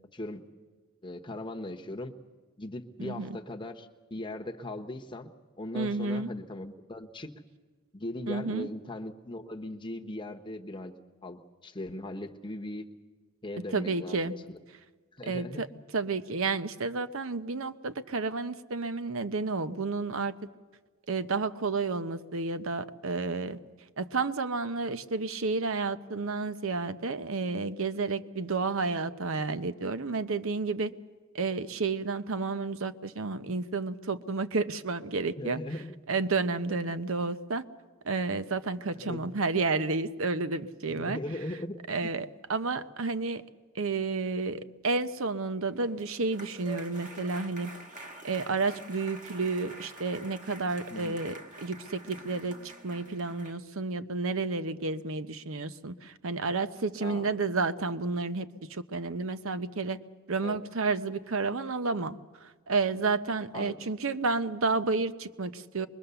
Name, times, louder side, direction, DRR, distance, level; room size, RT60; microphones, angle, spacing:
voice 1, 0.1-0.4 1.0-2.1 2.6-7.3 7.9-10.9 11.2-12.9 13.4-14.3 15.2-15.6 35.4-35.9 39.0-39.3 40.9-42.1 50.9-51.2 57.0-57.3 60.4-60.6 63.5-63.8, left 1 dB, 20° left, 4 dB, 1.1 m, -39 dB
voice 2, 3.0-3.4 5.7-6.3 8.3-8.7 13.7-14.3 15.3-15.7 15.9-20.3 21.1-23.6 24.0-30.9 31.3-35.6 36.1-37.6 38.0-41.2 41.9-43.4 43.7-47.7 48.2-60.0 60.3-65.9, right 3 dB, 60° right, 12 dB, 0.8 m, -31 dB
sound 1, 45.7-53.6, right 2 dB, 35° right, 1.4 m, -47 dB
24.0 x 22.0 x 6.9 m, 1.4 s
head